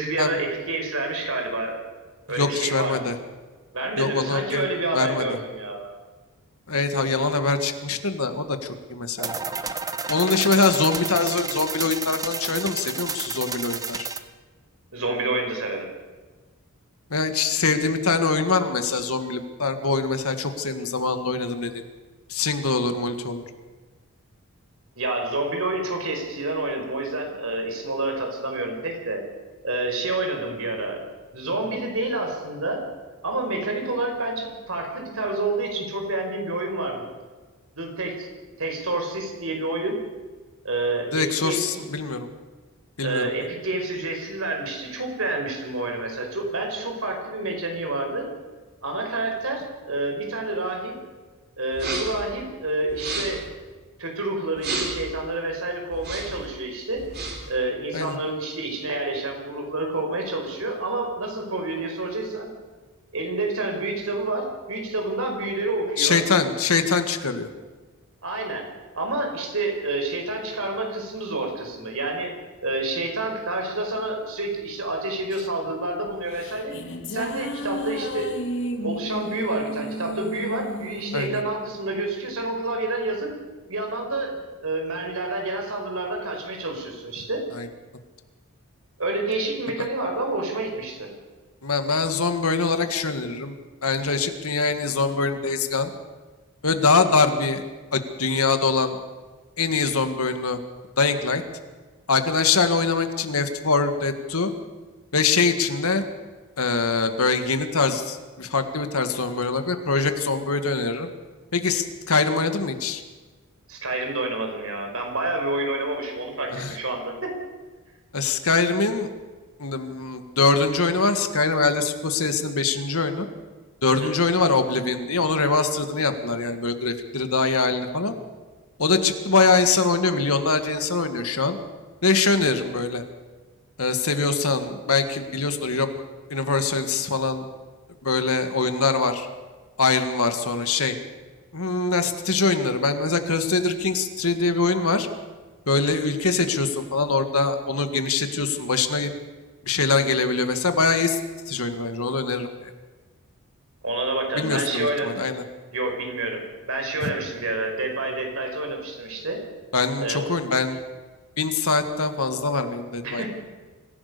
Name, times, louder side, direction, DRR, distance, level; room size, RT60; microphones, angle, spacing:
voice 1, 0.0-1.8 2.3-3.0 3.7-5.9 14.9-15.9 25.0-29.2 29.6-31.0 31.3-32.8 33.2-37.1 37.7-38.3 38.6-40.0 40.6-41.8 43.0-48.3 48.8-50.9 51.6-53.5 54.0-57.0 57.5-62.5 63.1-66.2 68.2-68.7 68.9-72.3 72.6-76.7 77.1-78.4 78.8-83.3 83.7-87.5 89.0-91.1 113.7-117.3 124.0-124.1 145.8-146.0 153.8-155.1 155.7-156.4 156.7-159.4 160.0-160.3 163.0-163.3, right 2 dB, 70° right, 3 dB, 5.1 m, -28 dB
voice 2, 2.3-3.2 4.0-4.6 4.9-5.4 6.7-9.3 10.1-14.1 17.1-21.8 22.3-23.4 41.1-42.3 43.0-43.3 57.9-58.2 66.0-67.5 81.1-81.4 87.5-87.7 91.6-93.6 93.8-95.9 96.6-97.6 97.9-99.0 99.6-100.6 101.0-101.4 102.1-104.5 105.1-106.0 106.6-111.1 111.5-113.0 116.5-116.8 118.1-119.1 119.6-123.3 123.8-128.1 128.8-131.6 132.0-133.0 133.8-135.9 136.3-137.5 138.0-139.3 139.8-141.0 141.5-145.1 145.7-149.1 149.6-151.2 151.5-152.7 154.3-155.4 157.0-157.1 159.7-160.8 161.4-163.2, left 4 dB, 85° left, 8 dB, 1.9 m, -23 dB
sound 1, 9.2-14.2, right 4 dB, 15° right, 1.0 m, -31 dB
sound 2, 51.7-52.3 52.9-53.5 54.6-55.1 55.9-56.5 57.0-57.5, right 3 dB, 50° right, 4.2 m, -31 dB
sound 3, 76.1-82.6, left 1 dB, 60° left, 2.5 m, -33 dB
25.0 x 15.5 x 6.9 m, 1.3 s
head